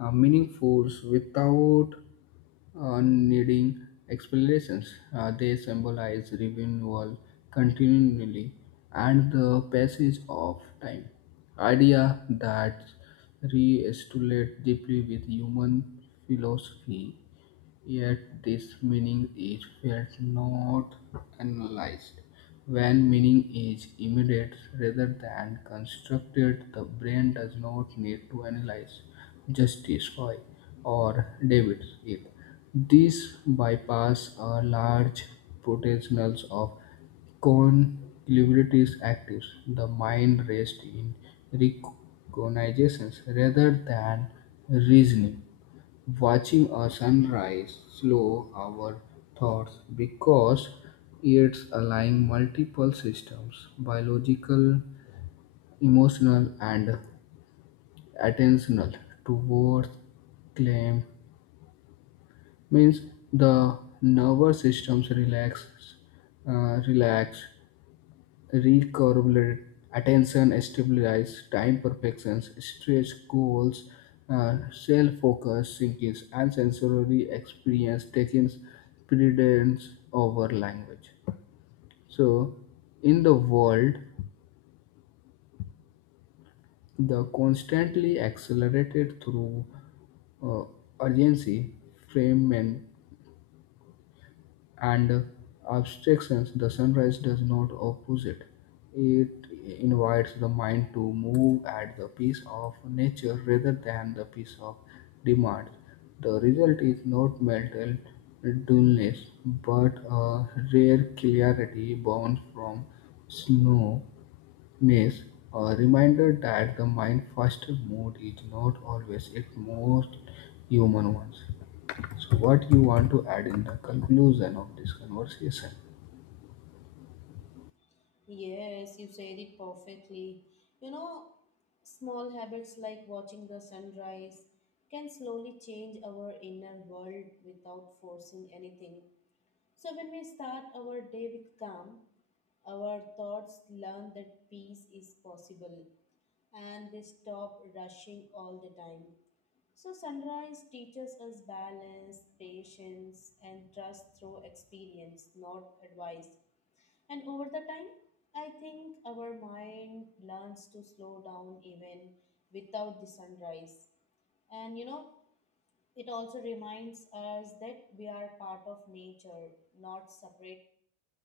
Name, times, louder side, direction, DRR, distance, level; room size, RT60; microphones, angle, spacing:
voice 1, 0.0-1.9 2.7-3.8 4.1-7.2 7.5-8.5 8.9-11.0 11.6-12.7 13.0-13.2 13.4-15.9 16.3-17.1 17.9-20.9 21.1-30.4 30.8-35.3 35.6-37.0 37.4-37.9 38.3-41.9 42.3-44.3 44.7-45.4 46.1-49.0 49.4-50.9 51.2-54.8 55.8-57.0 58.1-59.9 60.6-61.0 62.7-63.0 63.3-65.9 66.4-67.5 68.5-69.6 69.9-81.3 82.1-82.5 83.0-84.0 87.0-89.8 90.4-90.7 91.0-91.7 92.1-92.8 94.8-95.3 95.6-98.4 98.9-105.7 106.2-108.0 108.4-112.9 113.3-114.0 114.8-115.2 115.5-121.5 121.8-125.7 126.1-126.2 127.6-127.7, left 18 dB, 55° left, 13 dB, 0.6 m, -25 dB
voice 2, 128.3-131.2 131.8-134.4 134.9-139.1 139.8-142.0 142.6-145.8 146.5-149.1 149.8-153.1 153.4-156.3 156.8-157.9 158.3-162.1 162.5-163.7 164.5-165.1 166.0-170.6, left 4 dB, 15° left, 1 dB, 2.2 m, -44 dB
20.5 x 7.0 x 6.1 m, 0.64 s
supercardioid pair, 145°, 43 cm